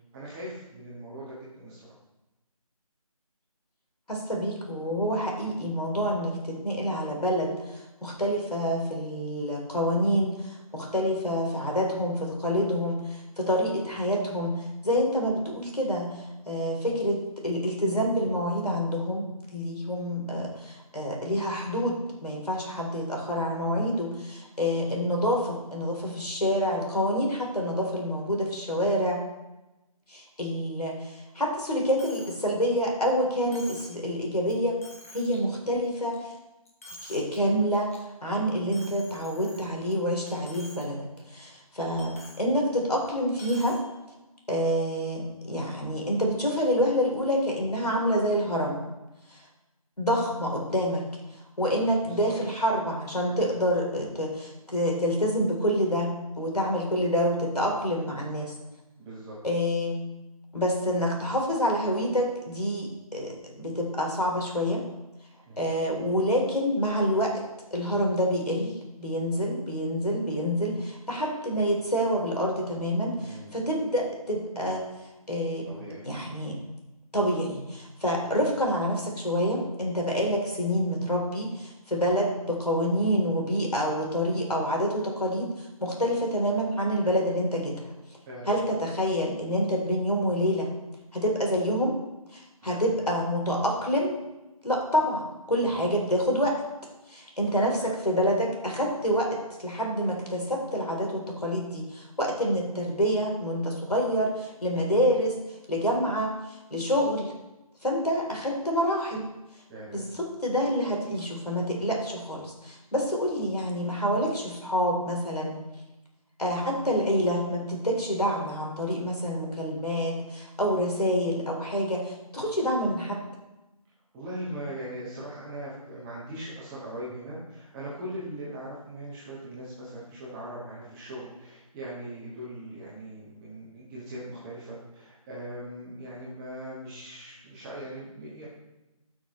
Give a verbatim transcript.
أنا خايف من الموضوع ده جدًا الصراحة. حاسة بيك، وهو حقيقي موضوع إنك تتنقل على بلد مختلفة في القوانين، مختلفة في عاداتهم، في تقاليدهم، في طريقة حياتهم، زي أنت ما بتقول كده. آآ فكرة الالتزام بالمواعيد عندهم ليهم آآ آآ ليها حدود، ما ينفعش حد يتأخر على مواعيده. آآ النضافة، النضافة في الشارع، القوانين حتى النضافة الموجودة في الشوارع. ال حتى السلوكيات ال السلبية أو كانت الس الإيجابية هي مختلفة كاملة عن اللي أنت اتعودت عليه وعِشت عليه في بلدك، فإنك تتأقلم فيها. آآ يعني أنت بتشوفها للوهلة الأولى كإنها عاملة زي الهرم، ضخمة قدّامك، وإنك داخل حرب عشان تقدر ت ت تلتزم بكل ده وتعمل كل ده وتتأقلم مع الناس. بالضبط. آآ بس إنك تحافظ على هويتك دي آآ بتبقى صعبة شوية. إمم. آآ ولكن مع الوقت الهرم ده بيقل، بينزل، بينزل، بينزل، لحد ما يتساوى بالأرض تمامًا، إمم. فتبدأ تبقى آآ طبيعي. يعني طبيعي. فرِفقًا على نفسك شوية، أنت بقى لك سنين متربي في بلد بقوانين وبيئة وطريقة وعادات وتقاليد مختلفة تمامًا عن البلد اللي أنت جيتها. هل فعلًا. تتخيل إن أنت بين يوم وليلة هتبقى زيهم؟ لأ. هتبقى متأقلم؟ لأ طبعًا، كل إمم. حاجة بتاخد وقت. أنت نَفْسك في بلدك أخدت وقت لحد ما اكتسبت العادات والتقاليد دي، وقت من التربية من وأنت صغير، لمدارس، لجامعة، لشغل، فأنت أخدت مراحل. فعلًا. بالضبط ده اللي هتعيشه، فما تقلقش خالص. بس قُل لي يعني ما حواليكش صحاب مثلًا، آآ حتى العيلة ما بتدّكش دعم عن طريق مثلًا مكالمات أو رسايل أو حاجة، ما بتاخدش دعم من حد؟ والله ما يعني الصراحة أنا ف ما عنديش أصلًا قرايب هنا. أنا كل اللي أعرفهم يعني شوية الناس مثلًا في شوية عرب معانا في الشغل، يعني دول يعني من من جنسيات مختلفة. آمم، يعني ما مش مش ع يعني م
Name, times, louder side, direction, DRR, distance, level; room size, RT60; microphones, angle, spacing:
voice 1, 0.1-1.9 52.0-52.4 53.3-53.4 58.1-58.2 59.0-59.4 65.4-65.6 73.2-73.5 75.6-76.0 78.2-78.5 88.3-88.5 92.6-92.8 95.6-95.8 97.8-97.9 109.7-110.0 124.1-138.5, right 1 dB, 5° right, -8 dB, 1.2 m, -40 dB
voice 2, 4.1-29.2 30.1-34.8 35.1-36.3 37.0-37.9 38.2-43.8 44.5-48.8 49.3-49.4 50.0-51.0 51.6-58.5 59.4-60.0 60.5-64.8 65.6-67.4 67.7-74.8 75.3-75.7 76.0-76.6 77.1-87.9 88.5-90.7 91.1-92.0 92.3-94.1 94.6-96.6 97.1-105.3 105.7-106.3 106.7-107.3 107.8-109.3 109.9-115.6 116.4-123.2, equal, 90° left, 0 dB, 3.4 m, -27 dB
Coin (dropping), 32.0-32.4 32.8-32.9 33.5-34.0 34.5-34.6 34.8-35.4 35.8-36.4 36.7-37.4 37.7-38.0 38.7-39.9 40.3-40.8 41.2-41.3 42.0-42.4 43.3-43.8, left 1 dB, 20° left, 1.1 m, -47 dB
15.5 x 6.2 x 3.1 m, 1.0 s
figure-of-eight pair, 165°, 19 cm